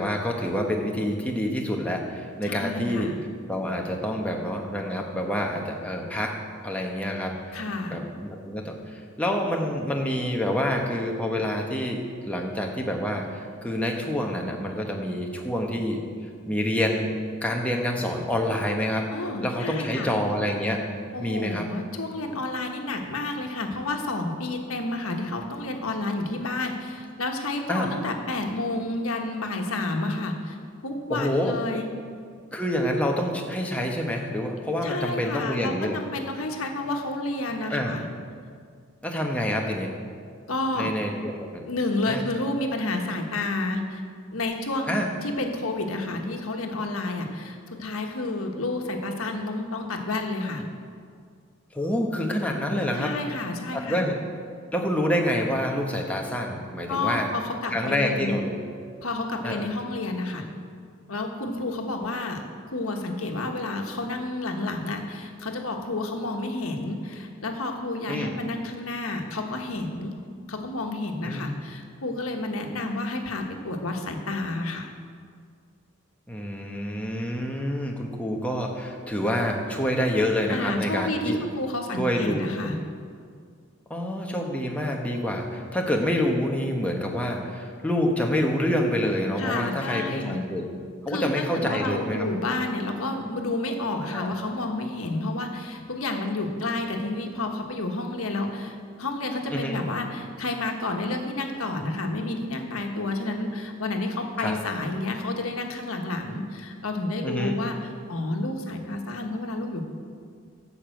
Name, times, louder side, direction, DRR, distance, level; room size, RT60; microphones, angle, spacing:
voice 1, 0.0-3.1 3.5-6.3 6.6-7.6 7.9-16.0 16.5-17.1 17.4-19.1 19.4-20.8 21.2-21.7 27.7-27.9 31.1-31.5 32.5-36.0 37.7-37.9 39.0-39.9 40.7-41.6 42.1-42.2 44.9-45.1 51.7-53.2 53.7-54.2 54.7-57.3 57.7-58.6 59.4-59.7 68.1-68.3 71.2-71.4 76.3-81.4 82.0-82.5 83.9-90.6 91.0-92.3 94.1-94.3 99.5-99.8 104.4-104.5 107.2-107.6, left 1 dB, 5° left, 0 dB, 1.2 m, -27 dB
voice 2, 2.4-3.2 7.5-8.0 19.1-20.2 21.1-30.6 30.8-31.9 34.8-38.0 40.5-40.9 41.7-44.0 44.3-50.7 53.0-54.1 56.9-58.5 59.0-60.5 61.1-62.4 62.7-70.2 70.5-74.9 80.5-82.8 89.4-90.5 91.1-109.8, left 2 dB, 85° left, 3 dB, 1.3 m, -30 dB
11.0 x 7.1 x 7.7 m, 2.2 s
head